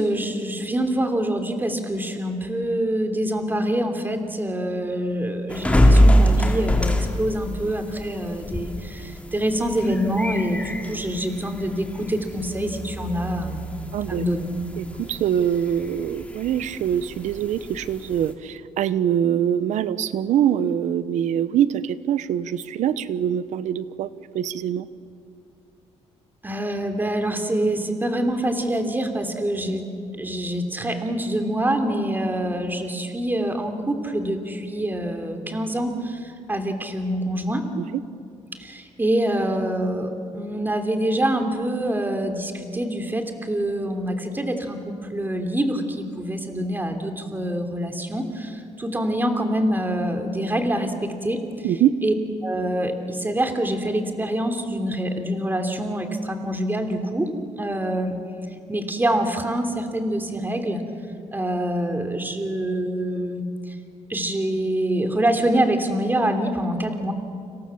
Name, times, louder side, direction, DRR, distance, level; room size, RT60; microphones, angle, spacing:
voice 1, 0.0-13.6 14.1-14.5 26.4-29.9 30.2-37.6 38.6-51.4 52.0-52.1 52.4-57.3 57.6-58.2 58.7-60.8 61.3-63.7 64.1-67.1, right 1 dB, 15° right, 5 dB, 3.2 m, -25 dB
Open window and birds singing in the morning, 5.5-18.3, equal, 10° left, 2.8 m, -24 dB
voice 2, 13.9-14.2 14.8-24.1 24.3-24.9 37.8-37.9 51.6-51.9, right 10 dB, 85° right, 15 dB, 1.0 m, -24 dB
30.0 x 27.0 x 7.3 m, 2.4 s
cardioid pair, 110°, 12 cm